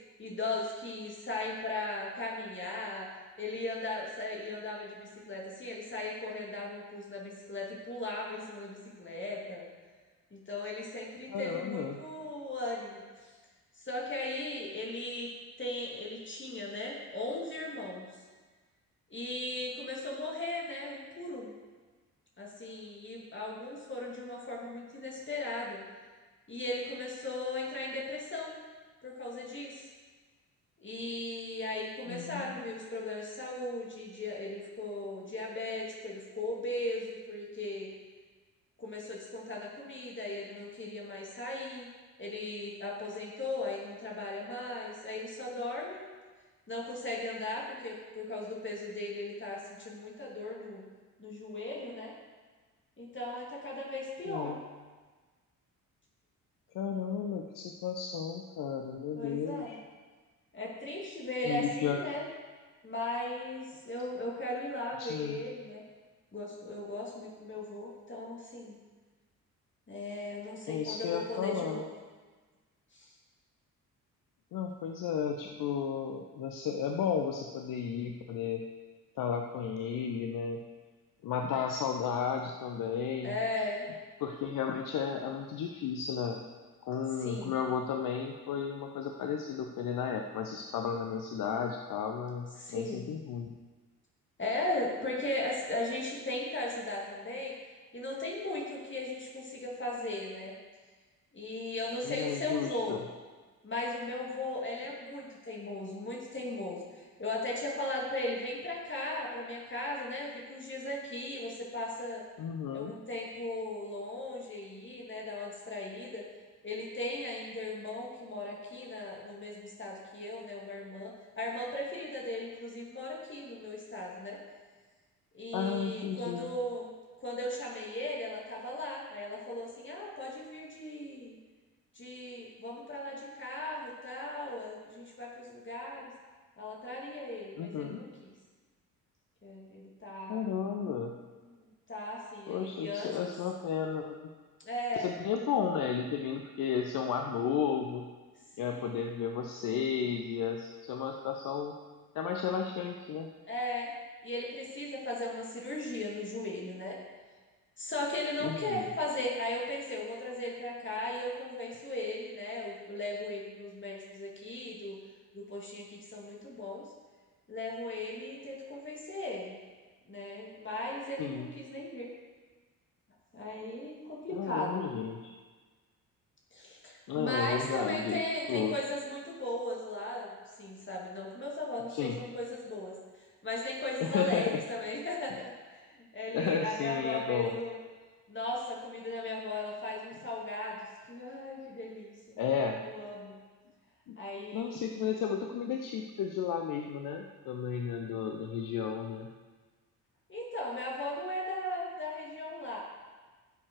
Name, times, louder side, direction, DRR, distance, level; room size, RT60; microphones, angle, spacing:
voice 1, 0.2-3.1 3.4-9.7 10.3-13.3 13.8-15.3 15.6-18.1 19.1-21.5 22.4-25.8 26.5-28.5 29.0-29.9 30.8-37.9 38.8-41.9 42.2-46.0 46.7-50.8 51.2-52.1 53.0-54.6 59.1-59.8 60.5-62.2 62.8-65.8 66.3-68.8 69.9-71.8 72.9-73.1 83.2-83.9 87.2-87.6 92.6-93.1 94.4-97.5 97.9-100.5 101.3-103.0 103.6-112.2 112.7-116.2 116.6-124.4 125.3-126.9 127.2-131.4 131.9-136.1 136.6-138.3 139.4-140.4 141.6-143.3 144.6-145.1 148.6-149.0 153.5-153.9 154.2-157.0 157.8-165.0 165.3-166.8 167.5-169.5 170.1-172.1 173.3-174.9 176.5-180.3 180.6-187.7 188.3-192.4 192.8-193.3 194.2-194.9 200.3-202.8, left 2 dB, 25° left, -3 dB, 2.7 m, -37 dB
voice 2, 11.3-12.0 32.1-32.5 54.3-54.6 56.7-59.8 61.4-62.0 65.0-65.4 70.7-71.8 74.5-78.6 79.2-80.6 81.2-83.3 84.2-86.4 86.8-93.5 102.0-103.0 112.4-112.9 125.5-126.5 137.5-138.0 140.3-141.1 142.5-144.2 145.0-148.0 148.6-151.7 152.1-153.3 158.4-158.9 171.2-171.5 174.3-175.3 177.1-178.2 178.5-178.7 181.9-182.2 184.0-184.6 186.3-187.5 192.4-192.8 194.1-194.2 194.5-199.3, left 7 dB, 45° left, 4 dB, 0.8 m, -33 dB
13.0 x 7.3 x 4.7 m, 1.4 s
figure-of-eight pair, 45°, 45 cm